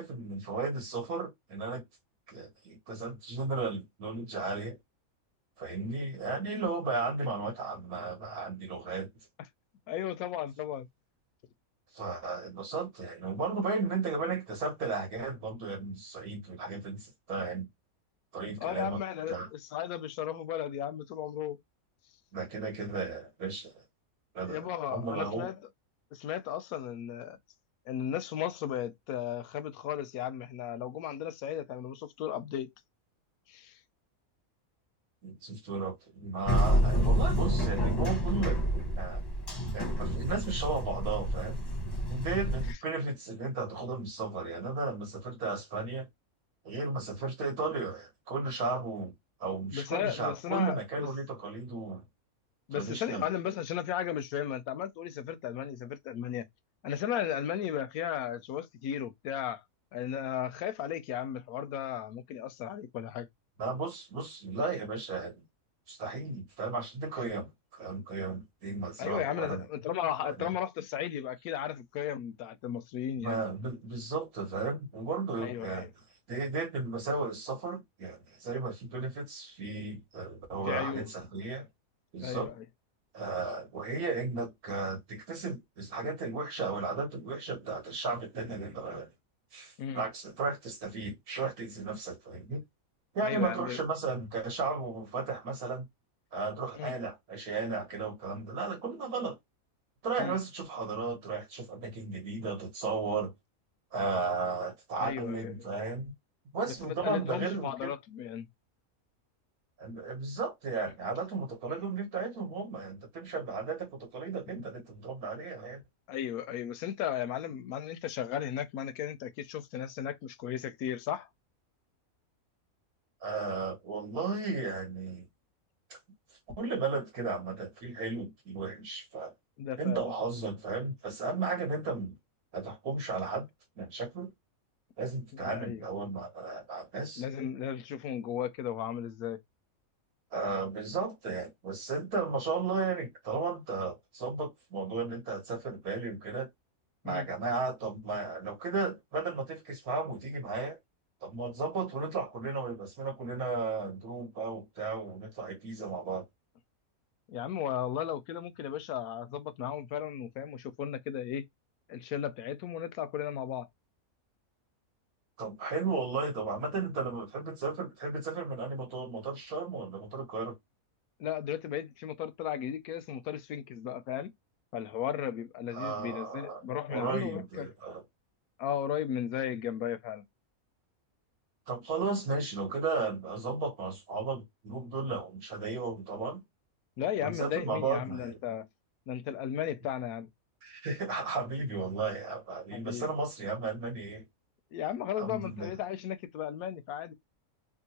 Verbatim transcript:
من فوائد السفر ان انا ك- اكتسبت جنرال نولج عاليه، فاهمني؟ يعني اللي هو بقى عندي معلومات عامه، بقى عندي لغات. ايوه طبعا طبعا. فاتبسطت يعني، وبرضه باين ان انت كمان اكتسبت لهجات برضه يعني من الصعيد والحاجات اللي انت سبتها يعني، طريقه اه يا عم، كلامك احنا بتاع. الصعايده بيشرفوا بلد يا عم طول عمرهم. ده كده كده يا باشا. لا ده هم يابا انا هو. سمعت سمعت اصلا ان ان الناس في مصر بقت آه، خابت خالص يا عم. احنا لو جم عندنا الصعيد تعملوا له سوفت وير ابديت. سوفت وير أكتر. ما والله بص يعني هو كل آه، يعني الناس مش شبه بعضها، فاهم؟ انت ايه البينفيتس اللي انت هتاخدها من السفر؟ يعني انا لما سافرت اسبانيا غير ما سافرت ايطاليا، يعني كل شعبه او مش بس كل انا شعب، بس كل انا مكان وليه بس تقاليده بس ثانيه يا وتراديشنال. معلم، بس عشان انا في حاجه مش فاهمها. انت عمال تقولي سافرت المانيا سافرت المانيا. انا سامع ان المانيا بقى فيها شواذ كتير وبتاع. انا خايف عليك يا عم، الحوار ده ممكن ياثر عليك ولا حاجه. لا بص بص، لا يا باشا يعني مستحيل، فاهم؟ عشان دي قيم، فاهم؟ قيم دي ايوه يا مزروعه عم، جوانا. أنا- طالما طالما رحت الصعيد يبقى اكيد عارف القيم بتاعت المصريين يعني. ما ب- بالظبط، فاهم؟ وبرضه ايوه يعني ايوه. دي ديت من مساوئ السفر، يعني زي ما في بنفيتس في آه، اللي في هو حاجات عيوب. سلبيه. ايوه بالظبط. ايوه. آه وهي انك آه تكتسب الحاجات الوحشه او العادات الوحشه بتاعت الشعب التاني اللي انت رايح. امم. بالعكس، انت رايح تستفيد مش رايح تأذي نفسك، فاهمني؟ يعني ايوه ما يا عم. تروحش مثلا كشعب منفتح مثلا آه تروح امم. قالع شارع كده والكلام ده، لا ده كل ده غلط. انت رايح امم. بس تشوف حضارات، رايح تشوف اماكن جديده، تتصور، آه ايوه ايوه تتعلم، أيوة. فاهم؟ بس بس ما وطبعا ده تقلدهمش في غير كده. عضلاتهم يعني. بالظبط، يعني عاداتهم وتقاليدهم دي بتاعتهم هم، يعني انت بتمشي بعاداتك وتقاليدك انت اللي انت متربي عليها يعني. ايوه ايوه. بس انت يا معلم، معنى ان انت شغال هناك معنى كده انت اكيد شفت ناس هناك مش كويسه كتير، صح؟ آه والله يعني في كل بلد كده عامة في الحلو وفي الوحش، ده فانت فعلا. وحظك، فاهم؟ بس اهم حاجة ان انت ما تحكمش على حد من شكله، لازم تتعامل ايوه. الاول مع مع الناس. لازم لازم تشوفه من جواه كده وهو عامل ازاي. آه بالظبط يعني، بس انت ما شاء الله يعني طالما انت بتظبط في موضوع ان انت هتسافر بالي وكده مع امم. جماعه، طب ما لو كده بدل ما تفكس معاهم وتيجي معايا، طب ما تظبط ونطلع كلنا ويبقى اسمنا كلنا جروب بقى وبتاع ونطلع ايبيزا مع بعض. يا عم والله لو كده ممكن يا باشا اظبط معاهم فعلا وفاهم وشوفوا لنا كده ايه الشله بتاعتهم ونطلع كلنا مع بعض. طب حلو والله. طب عامة انت لما بتحب تسافر بتحب تسافر من انهي مطار؟ مطار شرم ولا مطار القاهرة؟ لا دلوقتي بقيت في مطار طلع جديد كده اسمه مطار سفنكس بقى، فاهم؟ فالحوار بيبقى لذيذ، بينزل آه بروح من عنده قريب دي بركب. آه. اه قريب من زي الجنبية فعلا. طب خلاص ماشي، لو كده ابقى ظبط مع صحابك الجروب دول لو مش هضايقهم طبعا، لا يا عم ونسافر نضايق مع مين يا بعض. عم؟ ده انت ده انت الالماني بتاعنا يا عم. حبيبي والله يا عم حبيبي، بس انا حبيبي. مصري يا عم، الماني ايه؟ يا عم خلاص بقى، الحمد ما انت بقيت لله. عايش هناك تبقى الماني فعادي.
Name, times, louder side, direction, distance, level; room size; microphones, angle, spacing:
voice 1, 0.0-1.8 2.3-4.8 5.6-9.1 11.9-17.7 18.3-19.0 19.3-19.5 22.3-23.8 24.4-25.5 35.2-39.2 39.7-41.6 42.1-46.1 46.6-49.1 49.4-52.1 52.7-53.3 63.6-65.4 65.9-69.6 70.2-70.5 73.2-75.9 76.3-81.7 82.1-82.5 83.1-89.1 89.5-92.6 93.1-95.9 96.3-99.4 100.0-103.3 103.9-106.1 106.5-107.9 109.8-115.8 123.2-125.3 125.9-126.0 126.6-129.3 129.8-132.2 132.5-133.5 133.8-134.3 135.0-137.2 140.3-146.5 147.0-150.8 151.2-156.2 165.4-170.6 175.7-176.6 176.9-178.0 181.7-186.4 187.2-188.4 190.6-194.2 195.2-195.7, right 4 dB, 85° right, 1.9 m, -34 dB
voice 2, 9.9-10.9 18.6-21.6 24.4-25.6 26.1-27.4 27.9-32.7 33.5-33.8 42.7-42.8 49.7-51.1 52.7-56.5 56.8-59.6 59.9-63.3 69.0-73.4 75.4-75.9 80.7-81.1 82.2-82.6 89.8-90.0 93.2-93.8 96.8-96.9 100.2-100.3 105.0-105.5 106.7-108.5 116.1-121.3 129.6-130.1 135.3-135.9 137.2-139.4 147.0-147.3 157.3-161.5 161.9-163.7 171.2-174.3 174.7-177.7 178.6-180.2 187.0-188.7 189.1-190.3 192.7-193.1 194.7-197.1, left 10 dB, 85° left, 1.0 m, -35 dB
sound 1, 36.5-42.7, equal, 20° left, 0.7 m, -29 dB
3.7 x 2.4 x 2.8 m
omnidirectional pair, 1.5 m